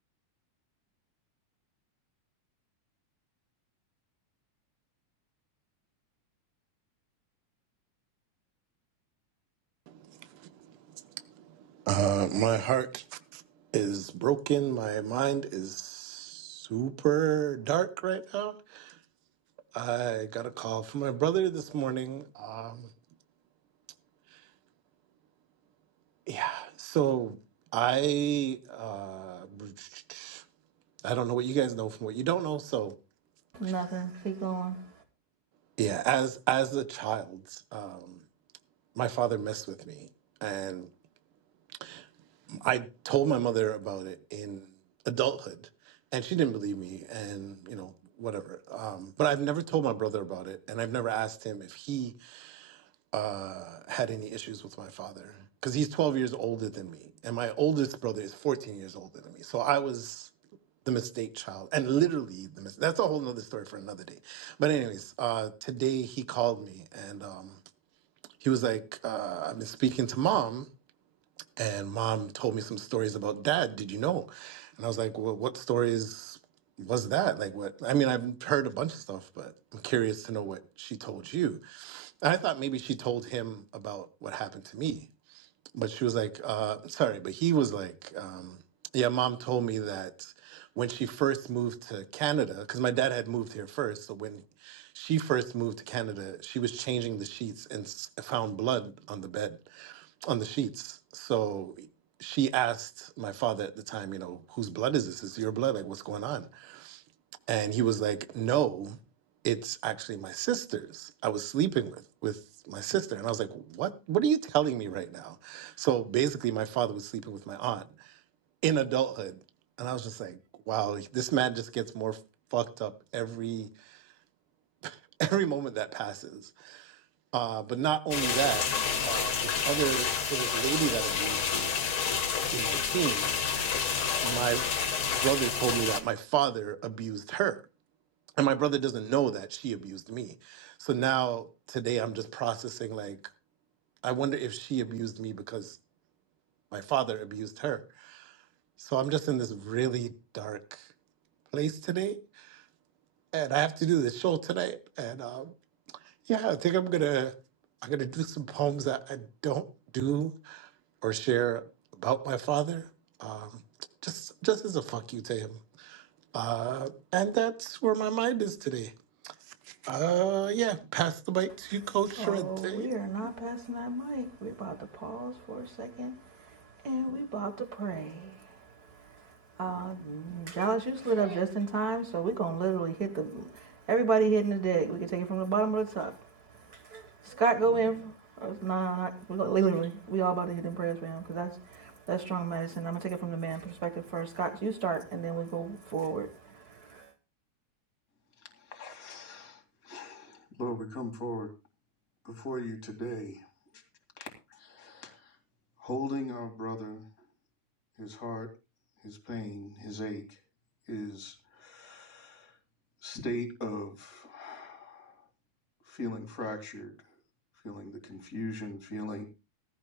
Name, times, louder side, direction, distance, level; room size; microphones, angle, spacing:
voice 1, 9.9-10.5 10.9-11.0 11.4-11.5 11.8-13.4 13.7-19.0 19.7-22.9 26.3-27.4 27.7-30.4 31.0-33.0 35.8-38.2 39.0-40.1 40.4-40.9 41.8-42.1 42.5-44.7 45.0-45.7 46.1-47.9 48.2-52.8 53.1-60.3 60.9-67.6 68.4-70.7 71.6-76.4 76.8-85.1 85.3-85.5 85.7-88.6 88.9-101.9 102.2-107.0 107.5-109.0 109.4-112.4 112.6-118.1 118.6-119.4 119.8-120.4 120.7-122.2 122.5-124.0 124.8-127.0 127.3-128.7 129.0-131.9 132.5-133.4 134.2-134.6 135.2-137.6 138.4-143.2 144.0-145.8 146.7-148.3 148.8-150.9 151.5-152.6 153.3-155.5 156.3-157.3 157.8-159.6 159.9-160.7 161.0-161.6 161.9-162.9 163.2-163.6 164.0-166.1 166.3-168.9 169.2-169.3 169.7-172.9, right 11 dB, 80° right, 1.2 m, -31 dB
voice 2, 33.5-35.0 172.2-179.3 179.6-186.5 186.9-197.1, right 5 dB, 55° right, 1.1 m, -32 dB
sound 1, 128.1-136.0, left 6 dB, 55° left, 1.8 m, -29 dB
voice 3, 198.4-201.5 202.2-203.8 204.2-205.4 205.8-207.1 208.0-208.5 209.0-210.4 210.9-212.6 213.0-215.2 215.8-217.2 217.6-219.2, left 1 dB, 30° left, 2.3 m, -39 dB
18.0 x 15.5 x 2.2 m
omnidirectional pair, 3.5 m